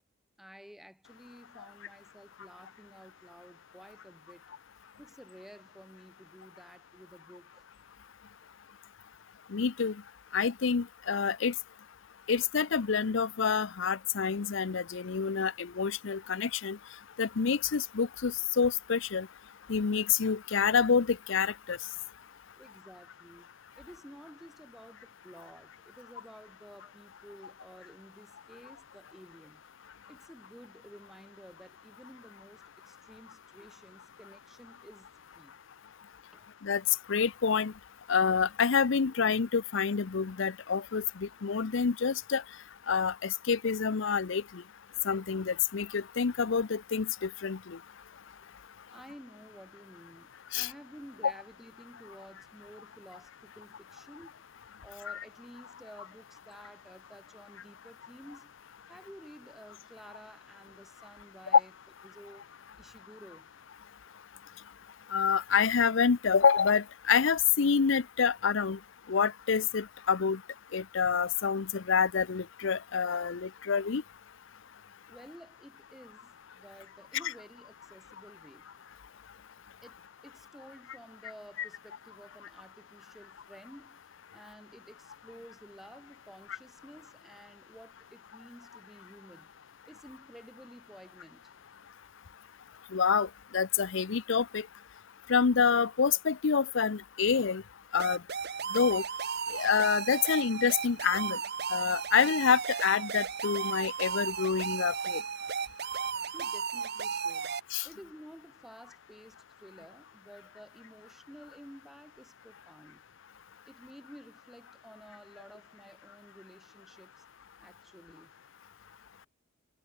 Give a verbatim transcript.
I actually found myself laughing out loud quite a bit. It's rare for me to do that with a book. Me too. I think uh, it's it's that a blend of uh, hard science and a genuine uh, emotional connection that makes his books so special. He makes you care about the characters. Exactly. It is not just about the plot, it is about the people, or in this case, the alien. It's a good reminder that even in the most extreme situations, connection is key. That's great point. Uh, I have been trying to find a book that offers a bit more than just uh, escapism uh, lately. Something that's make you think about the things differently. I know what you mean. I have been gravitating towards more philosophical fiction, or at least uh, books that uh, touch on deeper themes. Have you read uh, Clara and the Sun by Kazuo Ishiguro? Uh, I haven't, uh, but I have seen it uh, around. What is it about? It uh, sounds rather liter- uh, literary. Well, it is, but in a very accessible way. It, it's told from the perspective of an artificial friend, and it explores love, consciousness, and what it means to be human. It's incredibly poignant. Wow, that's a heavy topic. From the perspective of an A I, uh, though, uh, that's an interesting angle. Uh, I will have to add that to my ever growing uh, page. You definitely should. It is not a fast paced thriller, but the emotional impact is profound. It made me reflect on a lot of my own relationships, actually.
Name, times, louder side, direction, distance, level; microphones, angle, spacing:
voice 1, 0.4-4.4 5.0-7.7 22.6-23.5 23.8-29.6 30.1-35.1 35.3-35.6 36.3-36.5 48.9-54.4 54.8-58.5 58.9-61.7 62.0-62.5 62.8-63.5 75.1-78.6 79.8-80.0 80.2-84.0 84.3-89.5 89.9-91.5 106.3-107.6 107.8-113.0 113.6-117.2 117.6-118.3, equal, ahead, 4.8 m, -53 dB
voice 2, 9.5-9.9 10.3-11.5 12.3-16.8 17.2-19.3 19.7-21.8 36.6-36.8 37.1-37.7 38.1-42.4 42.9-44.4 45.0-47.8 50.5-50.7 51.2-51.3 55.1-55.2 61.5-61.6 65.1-68.8 69.1-70.4 70.7-74.0 92.9-93.3 93.5-94.7 95.3-97.6 97.9-98.2 98.7-99.0 99.5-101.4 101.7-105.2 107.7-107.9, left 6 dB, 65° left, 0.6 m, -27 dB
sound 1, 98.0-107.6, right 6 dB, 55° right, 1.2 m, -35 dB
head